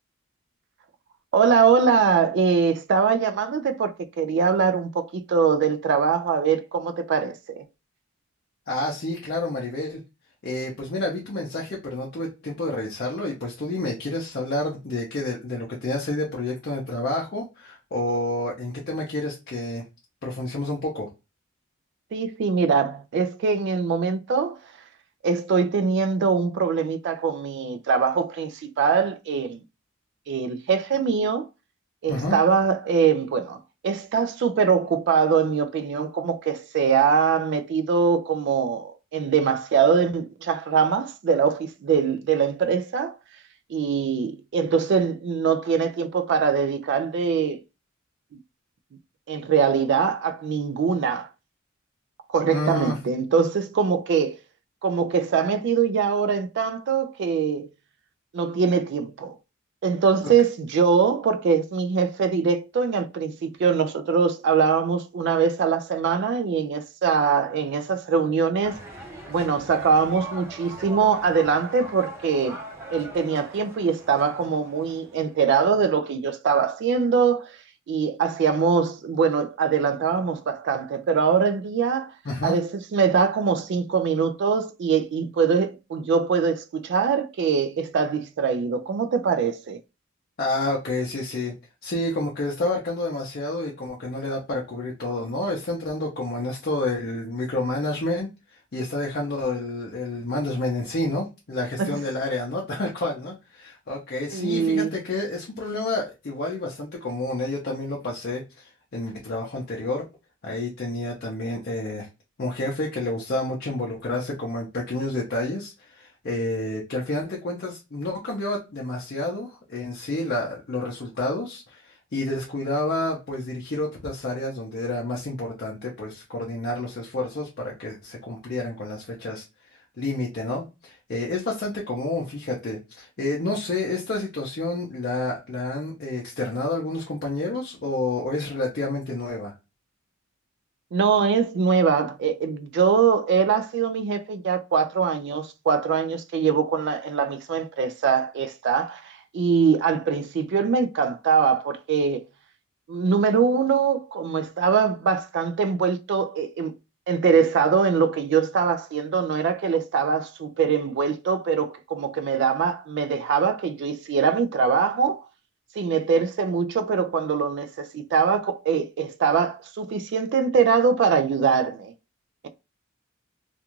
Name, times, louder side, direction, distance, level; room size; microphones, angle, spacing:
voice 1, 1.3-7.6 22.1-24.6 25.2-29.6 30.3-31.5 32.0-43.2 43.7-47.6 49.3-51.3 52.3-54.4 54.8-57.7 58.3-59.4 59.8-68.8 69.3-72.6 72.9-77.5 77.9-82.1 82.4-89.8 101.8-102.0 104.3-104.9 140.9-152.2 152.9-156.7 157.1-165.2 165.8-171.9, right 6 dB, 60° right, 0.3 m, -22 dB
voice 2, 8.7-10.0 10.4-19.8 20.2-21.1 32.1-32.4 52.5-53.0 82.2-82.6 90.4-91.5 91.8-98.3 98.7-110.0 110.4-112.1 112.4-129.4 129.7-139.5, left 2 dB, 50° left, 0.6 m, -29 dB
sound 1, 68.6-75.5, right 1 dB, 10° right, 0.6 m, -41 dB
2.4 x 2.3 x 2.9 m
head